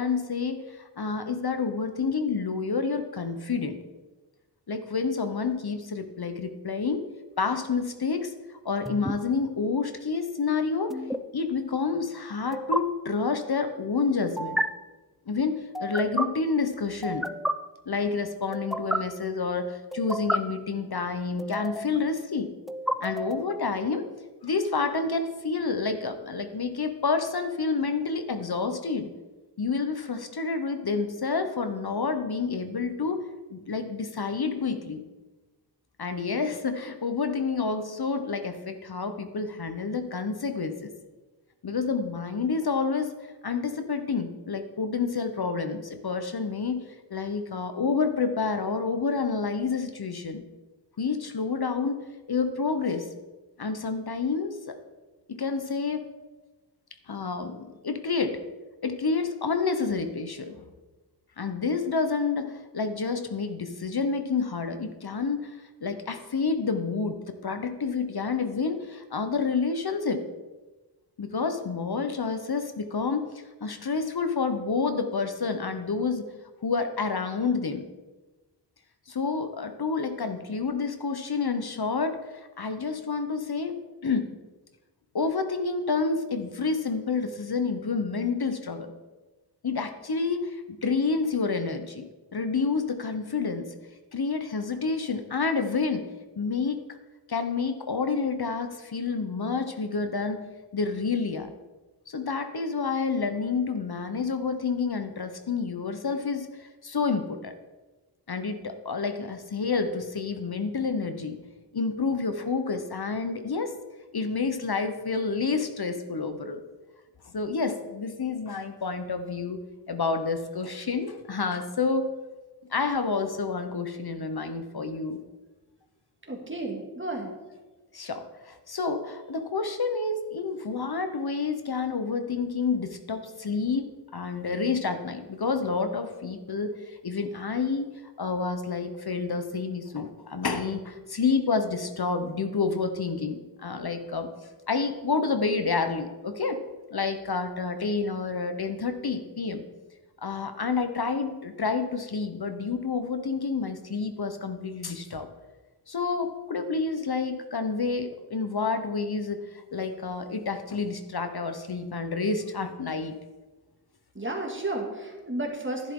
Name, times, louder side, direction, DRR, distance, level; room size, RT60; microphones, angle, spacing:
voice 1, 0.0-3.8 4.7-7.0 7.4-8.3 8.6-11.0 11.3-14.6 15.3-17.3 17.9-22.5 23.0-24.1 24.4-29.1 29.6-33.2 33.5-35.0 36.0-40.9 41.6-46.8 47.1-50.4 51.0-52.0 52.3-53.1 53.6-54.8 55.3-56.1 57.1-58.4 58.8-60.7 61.4-70.2 71.2-73.3 73.6-76.2 76.6-77.8 79.1-84.3 85.1-88.9 89.6-93.7 94.1-96.1 96.4-96.8 97.3-100.4 100.7-101.5 102.1-107.5 108.3-111.4 111.7-113.7 114.1-116.6 117.2-119.6 119.9-122.1 122.7-125.2 127.9-137.9 138.2-144.3 144.7-146.6 146.9-149.6 150.2-155.3 155.9-163.1, left 4 dB, 65° left, 8 dB, 0.9 m, -29 dB
sound 1, 8.9-9.1 10.9-11.2 12.5-12.8 14.4-14.6 15.7-16.3 17.0-17.5 18.5-19.0 19.9-20.4 21.4-22.0 22.7-23.5, equal, ahead, 0.4 m, -30 dB
voice 2, 126.2-127.3 164.1-165.9, right 2 dB, 30° right, 0 dB, 2.1 m, -32 dB
11.0 x 11.0 x 3.7 m, 1.2 s
wide cardioid pair, 65°, 41 cm